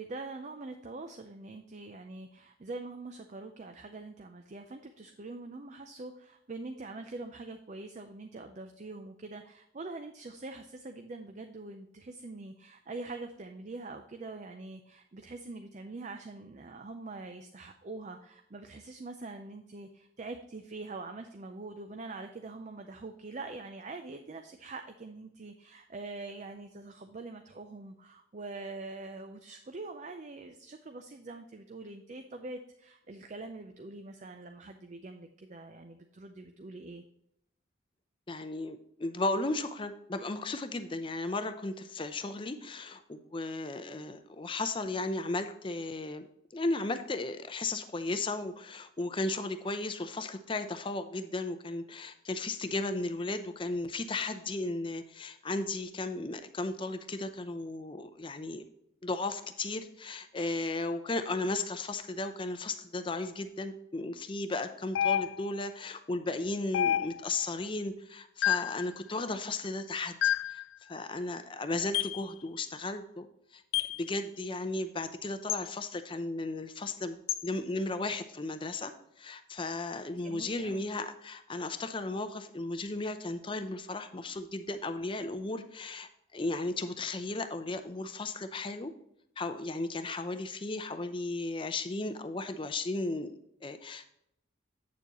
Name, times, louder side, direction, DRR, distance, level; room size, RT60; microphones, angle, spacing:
voice 1, 0.0-37.0 80.2-80.8, right 3 dB, 35° right, 6 dB, 0.4 m, -44 dB
voice 2, 38.3-46.3 46.5-58.7 59.0-70.2 70.5-70.6 70.9-73.3 73.5-73.6 74.0-77.2 77.4-78.9 79.2-88.9 89.4-94.1, left 2 dB, 25° left, 9 dB, 0.5 m, -35 dB
sound 1, 65.0-65.6 66.7-67.4 68.4-68.8 70.2-70.6 71.9-72.2 73.7-74.0 75.5-75.7 77.3-77.5, left 11 dB, 80° left, 0.3 m, -29 dB
8.4 x 6.9 x 2.9 m, 0.76 s
head